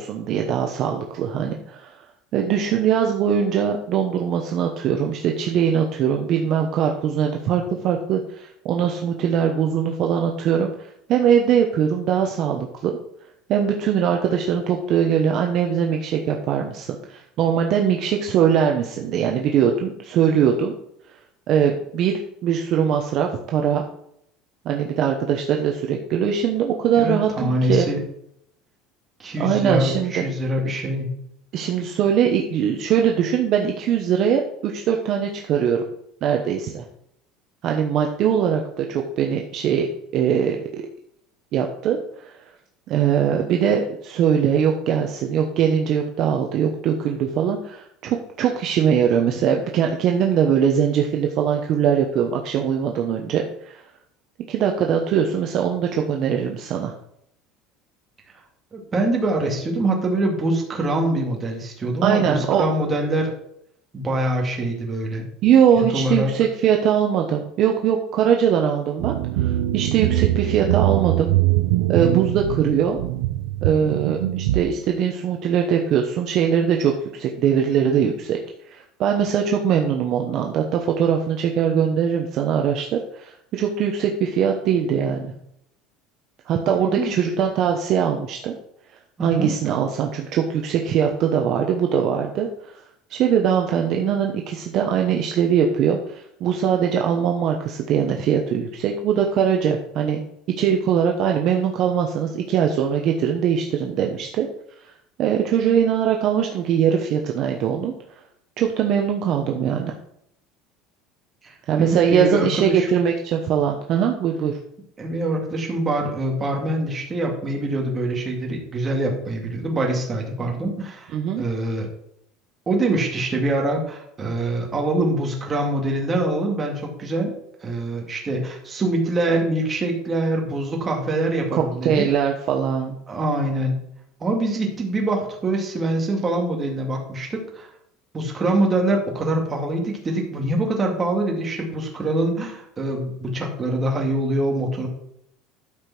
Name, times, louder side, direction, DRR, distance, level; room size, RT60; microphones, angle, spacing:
voice 1, 0.0-2.1 2.3-13.0 13.5-20.7 21.5-23.8 24.6-27.9 29.4-30.1 31.5-35.8 36.2-36.8 37.6-40.8 41.5-42.4 42.9-53.8 54.5-56.9 62.0-62.7 65.4-71.3 71.9-73.0 73.6-78.4 78.7-85.3 86.5-88.5 89.2-92.8 93.1-100.2 100.5-104.5 105.2-107.9 108.6-110.0 111.7-114.6 121.1-121.4 131.5-133.0, right 8 dB, 40° right, 2 dB, 1.0 m, -21 dB
voice 2, 27.0-28.0 29.2-31.1 58.7-63.3 63.9-65.2 65.9-66.3 86.8-87.3 89.2-89.5 111.4-112.9 115.0-121.9 122.7-127.3 127.6-132.1 133.1-133.8 134.2-137.7 138.1-144.9, right 1 dB, 15° right, 0 dB, 2.2 m, -24 dB
sound 1, 69.0-74.6, right 15 dB, 85° right, 0.6 m, -22 dB
12.0 x 5.2 x 6.0 m, 0.73 s
cardioid pair, 175°, 0 cm